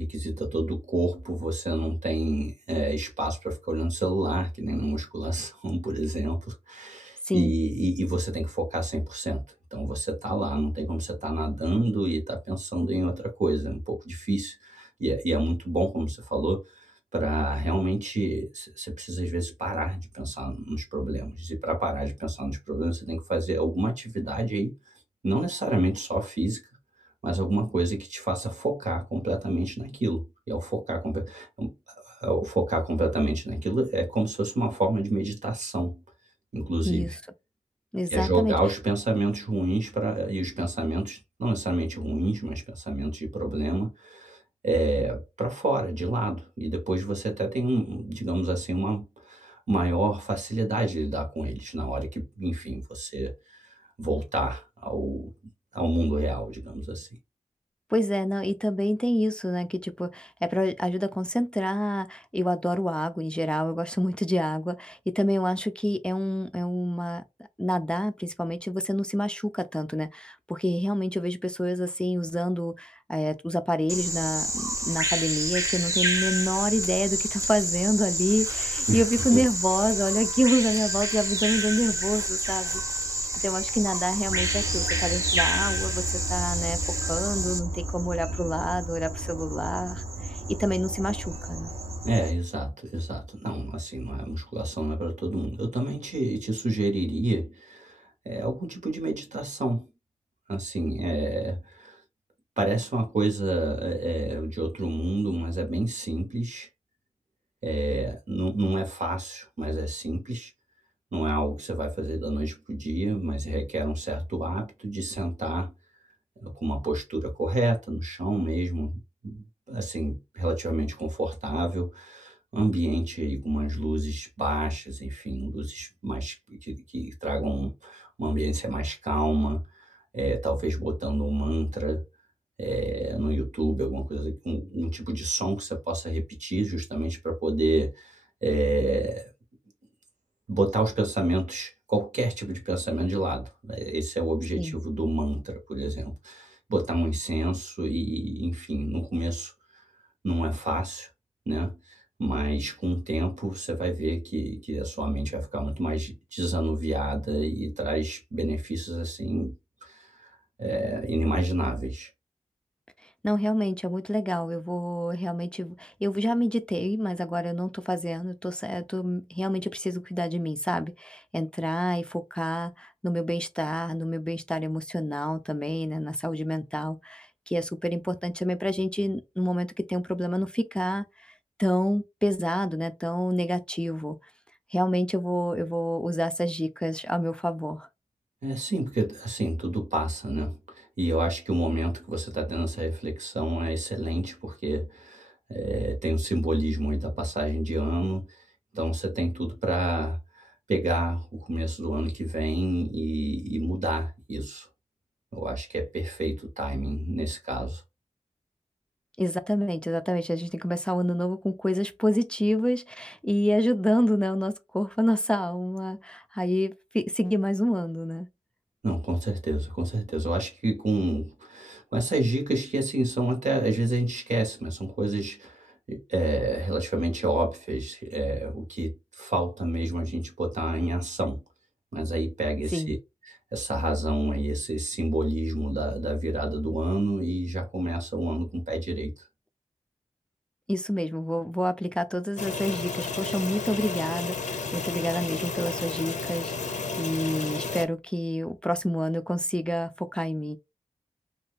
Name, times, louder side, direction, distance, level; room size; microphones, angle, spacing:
voice 1, 0.0-9.4 9.7-24.9 25.2-26.6 27.2-31.7 32.0-36.0 36.5-37.2 38.1-55.3 55.7-57.1 78.9-79.0 79.3-79.4 92.0-99.9 100.5-102.0 102.6-106.7 107.6-110.5 111.1-115.7 116.4-132.0 132.6-139.3 140.5-149.8 150.2-151.1 151.5-159.5 159.8-160.3 160.6-162.1 188.4-198.4 198.7-204.7 205.3-207.8 218.8-231.4 231.9-233.0 233.2-239.3, right 1 dB, 85° right, 1.0 m, -29 dB
voice 2, 7.3-7.6 36.8-37.1 37.9-38.5 57.9-67.2 67.6-83.1 83.4-86.8 87.1-91.7 144.6-144.8 163.2-181.3 181.6-184.2 184.7-187.9 209.2-218.3 232.7-232.9 240.7-250.6, equal, 10° left, 0.3 m, -28 dB
Bird vocalization bird call bird song, 73.9-87.6, right 1 dB, 25° right, 0.7 m, -28 dB
sound 1, 84.3-92.3, right 1 dB, 60° right, 0.5 m, -33 dB
sound 2, 242.4-247.9, left 4 dB, 85° left, 0.5 m, -32 dB
2.7 x 2.2 x 3.5 m
wide cardioid pair, 80°, 12 cm